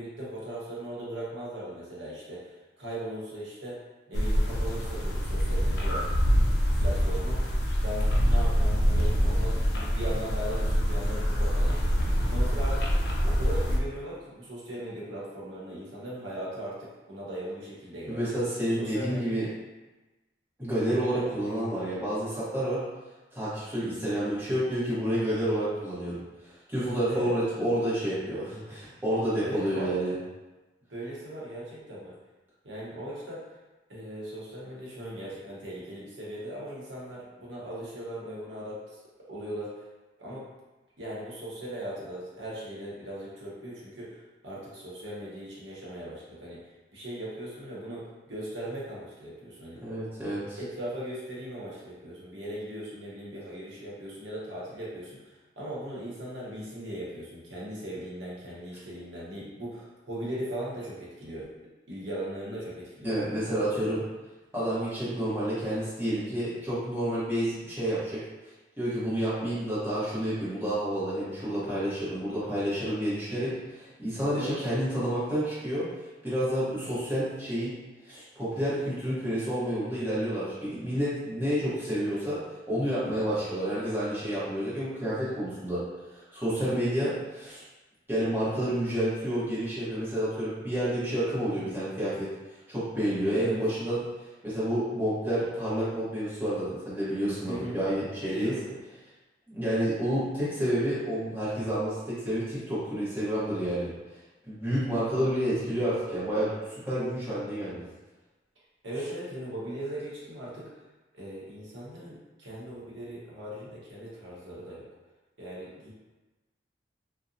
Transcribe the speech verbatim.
Birlikte fotoğraflarını orada bırakmazlar mesela işte. Kaybolursa işte evi kapatılırsa sosyal ders olur. Ben ne yapacağım? Bir yandan paylaşıp bir yandan kapatalım. Mesela o kadar güveniyorlar ki bu sosyal medya platformlarına insanların hayatı artık buna dayalı bir şekilde geliyor. Mesela senin dediğin gibi galeri olarak kullanan var ya, bazı hesaplar var. Takipçi Instagram'da bir şey yok, diyor ki burayı galeri olarak kullanıyorum. Diyor fotoğrafı orada, orada şey yapıyor. Orada depoluyor yani. Böylesi var gerçekten var. Yani o açıdan e, sosyal medya şu an gerçekten tehlikeli bir seviyede ama insanlar buna alışıyorlar ve buna adapt oluyorlar. Ama yani bu sosyal hayatı da her şeyle birazcık çöküyor çünkü artık sosyal medya için yaşamaya başladık. Hani bir şey yapıyorsun ve bunu göstermek amaçlı yapıyorsun. Hani evet, evet. Etrafa göstereyim amaçlı yapıyorsun. Bir yere gidiyorsun, ne bileyim bir hayır işi yapıyorsun ya da tatil yapıyorsun. Ama bunu insanlar bilsin diye yapıyorsun. Kendi sevdiğinden, kendi istediğinden değil. Bu hobileri falan da çok etkiliyor. İlgi alanlarını da çok etkiliyor. Evet, mesela atıyorum adam gidecek normalde kendisi diyelim ki çok normal basic bir şey yapacak. Diyor ki bunu yapmayayım da daha şunu yapayım, bu daha havalı, hem şurada paylaşırım, burada paylaşırım diye düşünerek insanlar işte kendini tanımaktan çıkıyor. Biraz daha sosyal şeyi, popüler kültürün kölesi olma yolunda ilerliyorlar. Millet ne çok seviyorsa onu yapmaya başlıyorlar. Herkes aynı şeyi yapmıyor. Özellikle bu kıyafet konusunda. Sosyal medya yani markaları yüceltiyor, geri şey yapıyor. Mesela atıyorum bir yerde bir şey akım oluyor, bir tane kıyafet. Çok beğeniliyor. En başında mesela bu montlar, parlak mont mevzusu var zaten. Sen de biliyorsun onu, bir aynı şeydeyiz. Yani onun tek sebebi, o herkes alması tek sebebi TikTok'tur, Instagram'dır yani. Büyük markaları bile etkiliyor artık yani. Bayağı süper bir güç haline geldi. Evet evet, yani hobilerine geçtim artık. Ee, insanların kendi hobileri haricinde kendi tarzları da yok. Yani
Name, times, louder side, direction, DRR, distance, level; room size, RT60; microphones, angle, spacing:
voice 1, 0.0-3.8 4.1-6.1 6.7-7.4 7.8-12.9 13.2-18.4 18.8-19.4 21.1-21.6 27.1-27.4 29.4-29.9 30.9-32.1 32.6-33.4 33.9-39.0 39.3-39.8 40.2-40.5 41.0-46.6 46.9-49.8 50.6-61.5 61.9-63.2 74.3-74.6 93.3-93.6 97.5-97.8 98.3-98.8 108.8-110.7 111.1-114.8 115.4-115.9, right 1 dB, 85° right, -6 dB, 0.8 m, -38 dB
sound 1, 4.1-13.8, equal, 60° left, 0.4 m, -25 dB
voice 2, 18.1-19.5 20.6-22.8 23.3-30.1 49.8-50.6 63.0-64.0 64.5-68.2 68.8-75.9 76.2-77.7 78.0-82.4 82.7-85.8 86.1-87.6 88.1-92.3 92.7-98.6 99.5-103.9 104.5-107.9, equal, 10° right, -11 dB, 0.9 m, -29 dB
2.7 x 2.1 x 2.5 m, 1.1 s
head